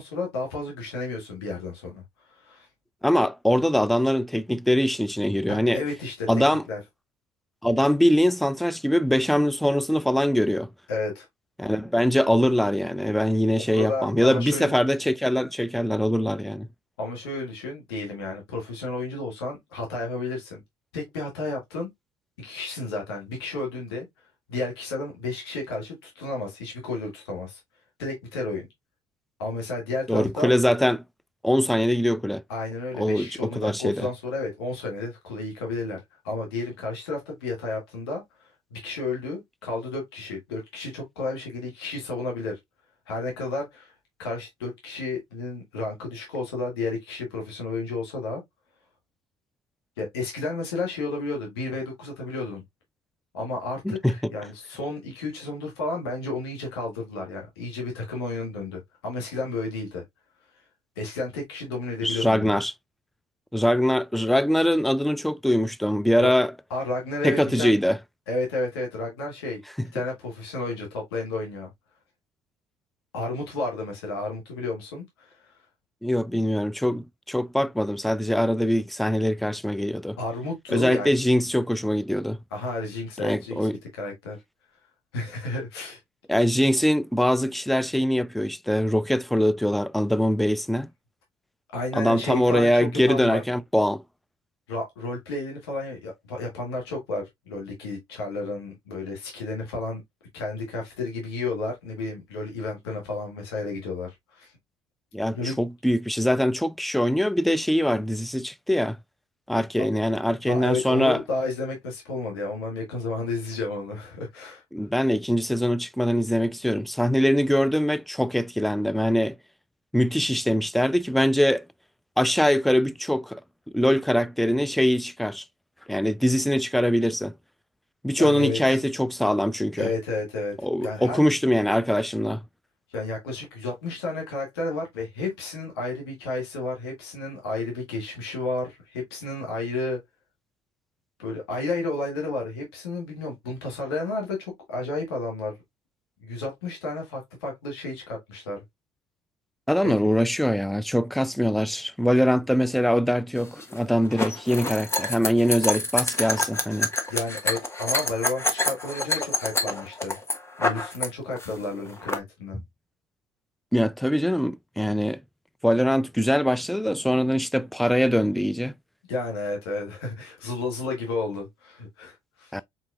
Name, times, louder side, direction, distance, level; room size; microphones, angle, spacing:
voice 1, 0.0-2.7 5.5-6.3 6.7-6.8 10.9-11.3 13.7-14.7 17.0-20.6 20.9-21.9 22.4-24.1 24.5-27.6 28.0-28.7 29.4-30.5 32.5-42.6 43.1-43.9 44.2-48.4 50.0-52.6 53.3-60.0 60.9-62.6 66.2-66.3 66.7-67.7 68.3-69.6 69.9-71.7 73.1-75.6 80.2-81.1 82.5-83.7 84.0-84.4 85.1-86.0 91.7-93.4 94.7-100.0 100.3-104.5 105.3-105.6 110.4-114.6 128.2-128.8 129.8-130.5 130.8-131.2 132.9-140.0 141.2-145.6 146.2-148.6 149.8-149.9 157.1-160.2 160.6-162.6 169.1-172.6, left 3 dB, 90° left, 1.5 m, -32 dB
voice 2, 3.0-5.8 6.3-6.6 7.6-10.7 11.6-16.7 30.1-31.0 31.4-32.4 32.9-34.1 53.8-54.3 62.0-62.7 63.5-66.5 67.2-68.0 76.0-80.2 80.7-82.4 83.2-83.8 86.3-90.9 92.0-94.0 105.1-109.0 109.5-111.2 114.7-119.4 119.9-121.7 122.2-123.4 123.7-125.4 125.9-127.3 128.0-129.9 130.6-132.4 149.7-156.9 163.7-165.2 165.6-168.7 172.5-172.6, equal, ahead, 0.3 m, -23 dB
sound 1, 153.4-161.1 161.3-162.2, left 2 dB, 20° left, 1.2 m, -27 dB
4.3 x 4.1 x 2.4 m
hypercardioid pair, 60°, 13 cm